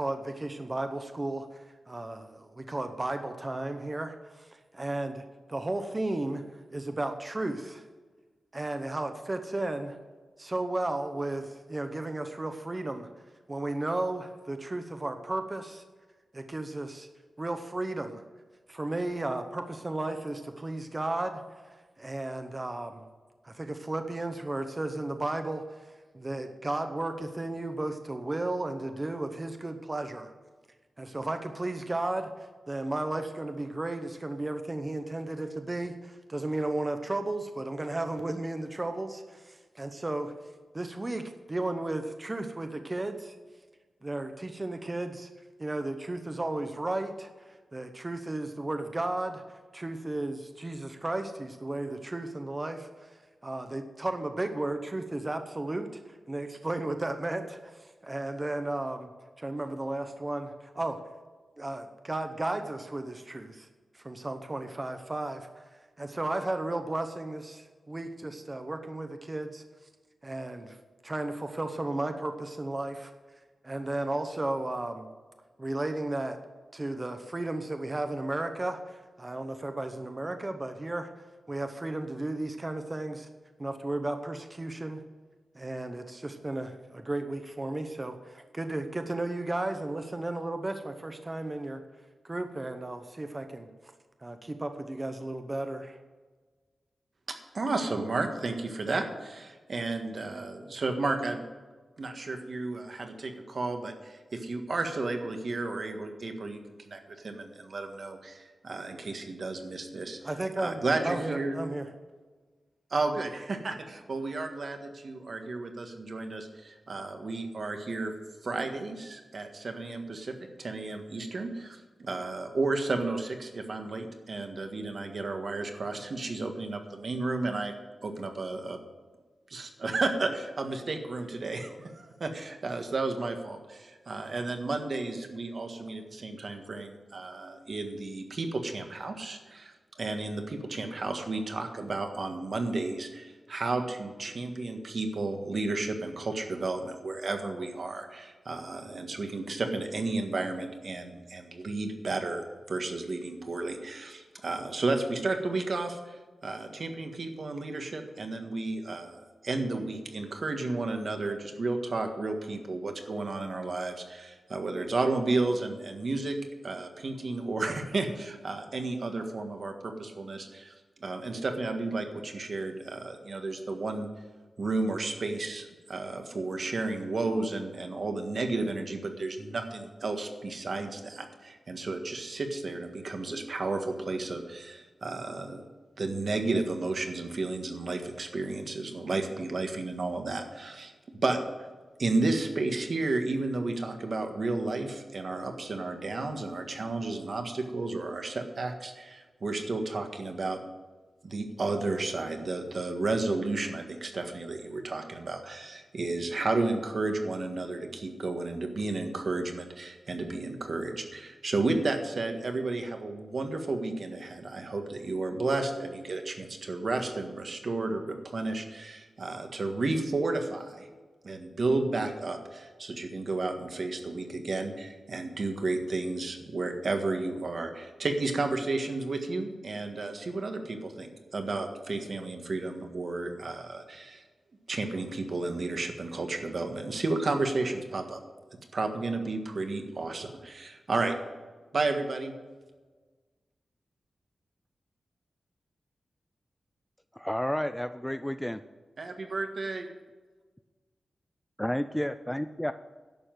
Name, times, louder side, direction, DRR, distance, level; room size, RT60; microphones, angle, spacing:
voice 1, 0.0-4.5 4.7-5.2 5.5-6.4 6.7-7.8 8.5-10.0 10.4-13.1 13.5-15.8 16.3-17.1 17.4-18.2 18.7-21.4 22.0-23.0 23.4-25.8 26.1-30.3 31.0-32.3 32.7-40.3 40.7-43.3 44.0-45.3 45.6-49.4 49.7-53.1 53.4-59.1 59.4-61.0 61.6-63.7 63.9-65.6 66.0-69.6 70.2-70.8 71.0-73.1 73.6-75.1 75.6-76.4 76.7-81.1 81.5-83.3 83.6-85.0 85.5-91.8 92.2-93.7 94.2-96.0 110.2-111.9, right 2 dB, 20° right, 7 dB, 0.9 m, -34 dB
voice 2, 97.3-101.4 102.0-110.2 110.6-111.5 112.9-118.1 118.4-127.7 128.0-128.8 129.5-156.2 156.4-166.4 166.6-170.7 171.0-174.1 174.6-185.6 186.0-190.9 191.2-191.4 192.0-200.6 201.2-220.9 221.2-234.2 234.7-238.2 238.7-241.1 241.7-242.3 249.0-249.9, right 3 dB, 50° right, 5 dB, 1.6 m, -32 dB
voice 3, 247.1-248.6 251.6-252.7, equal, 5° left, 11 dB, 0.3 m, -31 dB
11.0 x 7.1 x 9.2 m, 1.4 s
wide cardioid pair, 155°, 0 cm